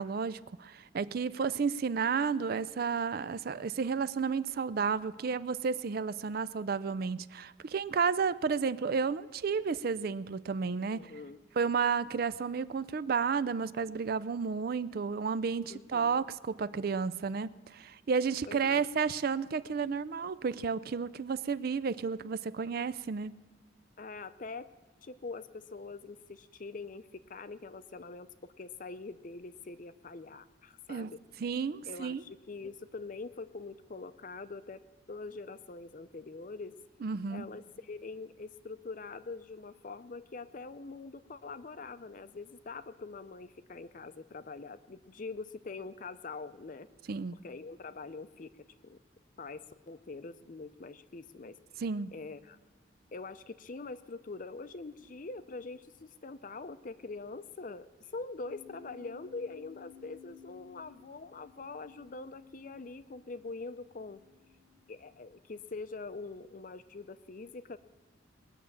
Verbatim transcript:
lógico, é que fosse ensinado essa, essa- esse relacionamento saudável, que é você se relacionar saudavelmente. Porque em casa, por exemplo, eu não tive esse exemplo também, né? Uhum, Foi uma criação meio conturbada, meus pais brigavam muito, um ambiente uhum. tóxico para criança, né? E a gente Pois é. cresce achando que aquilo é normal, porque é aquilo que você vive, aquilo que você conhece, né? É, até, tipo, as pessoas insistirem em ficar em relacionamentos porque sair deles seria falhar, É, sabe? sim, Eu acho sim. que isso também foi muito colocado até pelas gerações anteriores, elas Uhum. serem estruturadas de uma forma que até o mundo colaborava, né? Às vezes dava para uma mãe ficar em casa e trabalhar. Digo se tem um casal, né? Porque Sim, aí um trabalha e um fica, tipo, pais solteiros, muito mais difícil, mas sim. eu acho que tinha uma estrutura. Hoje em dia, para a gente sustentar ou ter criança, são dois trabalhando e ainda às vezes um avô, uma avó ajudando aqui e ali, contribuindo com eh, que seja um- uma ajuda física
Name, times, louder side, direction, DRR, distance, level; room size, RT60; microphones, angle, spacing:
voice 1, 0.0-11.1 11.6-23.4 30.9-31.1 31.4-32.2 37.0-37.5 47.1-47.4 51.8-52.1, right 5 dB, 50° right, 16 dB, 0.4 m, -32 dB
voice 2, 10.9-11.4 15.7-16.2 18.5-18.8 24.0-24.7 25.0-31.2 31.8-34.8 35.1-36.8 37.3-46.9 47.4-48.5 48.8-49.0 49.4-51.6 52.1-52.6 53.1-64.2 64.9-67.8, left 3 dB, 40° left, 13 dB, 0.5 m, -44 dB
sound 1, 58.4-65.5, left 9 dB, 90° right, 1.8 m, -58 dB
21.0 x 7.0 x 8.7 m, 1.5 s
head